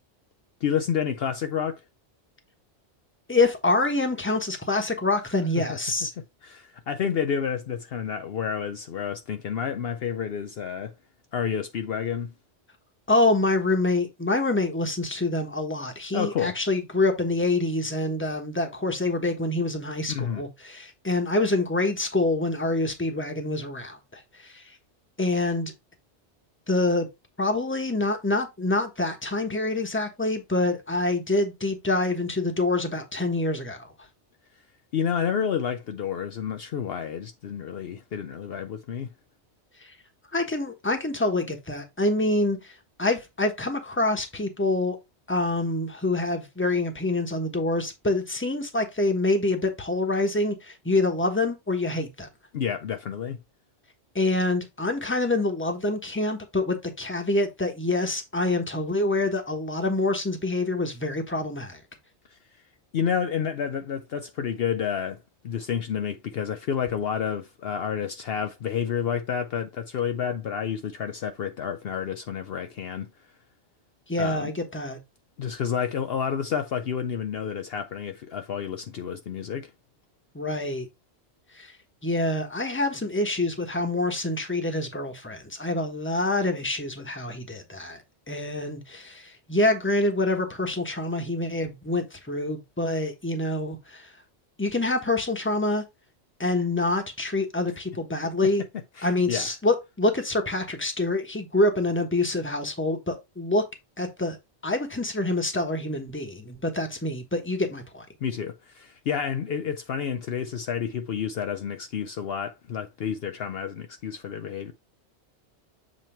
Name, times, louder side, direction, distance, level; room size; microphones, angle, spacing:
voice 1, 0.6-1.8 5.6-5.8 6.4-10.9 11.3-12.3 16.1-16.6 20.1-20.4 34.9-39.1 52.5-53.4 62.9-65.2 65.4-73.1 74.2-74.5 75.4-79.7 98.4-98.5 99.0-99.5 108.2-114.7, left 7 dB, 65° left, 0.8 m, -30 dB
voice 2, 3.3-6.1 13.1-24.6 25.2-25.7 26.7-27.1 27.4-33.9 39.8-39.9 40.3-45.0 45.3-52.3 54.1-61.8 74.1-75.0 80.3-80.9 81.5-81.7 82.0-88.0 88.3-94.1 94.6-95.8 96.4-98.6 99.0-103.6 104.0-104.4 104.6-108.1, left 2 dB, 10° left, 1.1 m, -26 dB
7.5 x 3.0 x 4.3 m
omnidirectional pair, 1.2 m